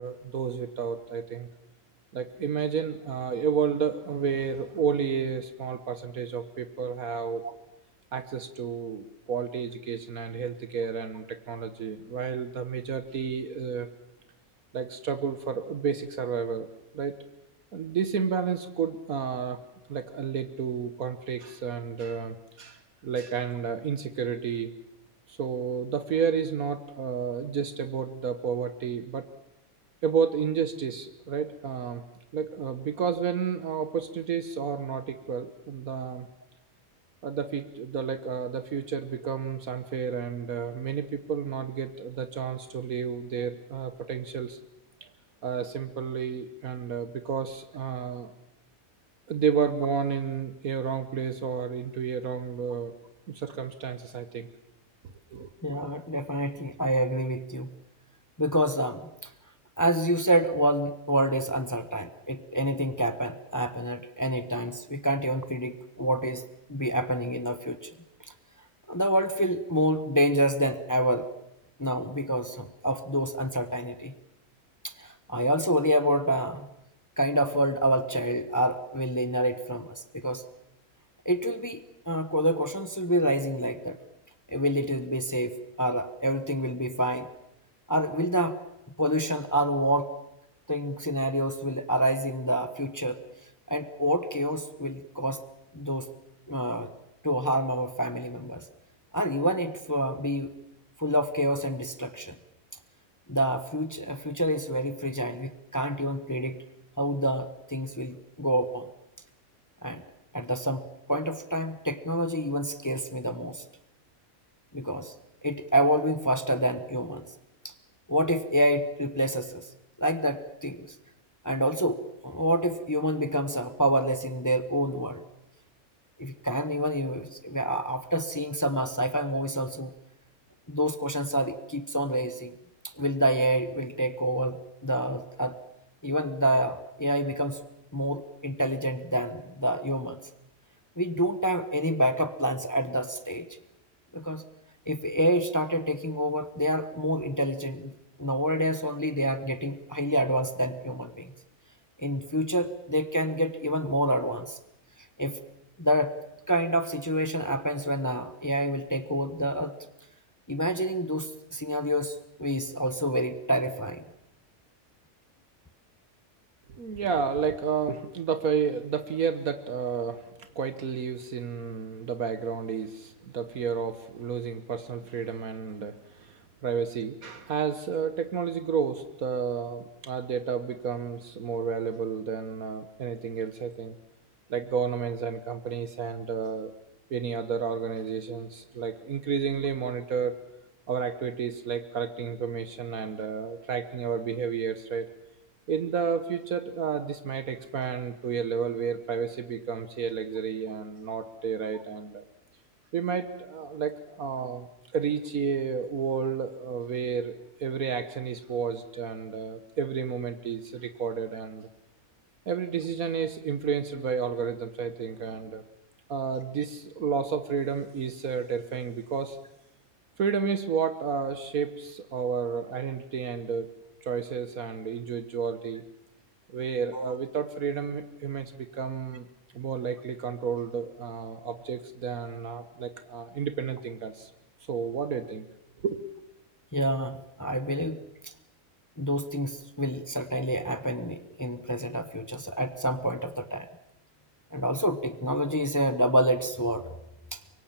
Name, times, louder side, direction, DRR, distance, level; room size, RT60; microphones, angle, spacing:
voice 1, 0.0-1.5 2.1-7.4 8.1-13.9 14.7-16.7 16.9-17.1 17.7-19.6 19.9-24.7 25.3-29.3 30.0-32.0 32.3-36.3 37.2-44.6 45.0-45.1 45.4-48.3 49.3-52.9 53.3-54.5 55.3-55.5 166.7-170.2 170.5-184.0 184.5-186.7 187.1-190.3 190.9-195.1 195.7-202.2 202.9-204.7 204.9-207.3 207.6-211.7 212.5-215.6 216.1-219.4 220.2-223.7 224.0-225.8 226.5-229.3 229.5-234.3 234.7-235.5 235.8-236.0, right 6 dB, 75° right, 10 dB, 1.6 m, -31 dB
voice 2, 55.6-57.8 58.4-59.3 59.8-67.9 68.9-71.3 71.8-74.2 74.8-76.7 77.2-80.4 81.2-81.8 82.1-84.0 84.5-87.3 87.9-88.6 89.0-90.1 90.7-93.2 93.7-95.4 95.7-96.1 96.5-96.9 97.2-98.6 99.1-100.6 101.0-102.3 103.3-106.6 107.0-108.9 109.8-110.0 110.3-113.6 114.7-115.1 115.4-117.2 117.6-117.7 118.1-119.7 120.0-120.9 121.4-125.2 126.2-130.0 130.7-132.5 133.0-135.6 136.0-137.6 137.9-140.2 141.0-143.5 144.1-144.4 144.9-147.9 148.2-151.3 152.0-154.6 155.2-155.4 155.8-156.1 156.5-159.7 160.5-164.0 226.9-227.1 236.7-238.3 239.0-243.7 244.5-246.8 247.3-247.4, right 1 dB, 15° left, 10 dB, 0.9 m, -27 dB
24.5 x 23.0 x 7.4 m, 0.85 s
omnidirectional pair, 1.5 m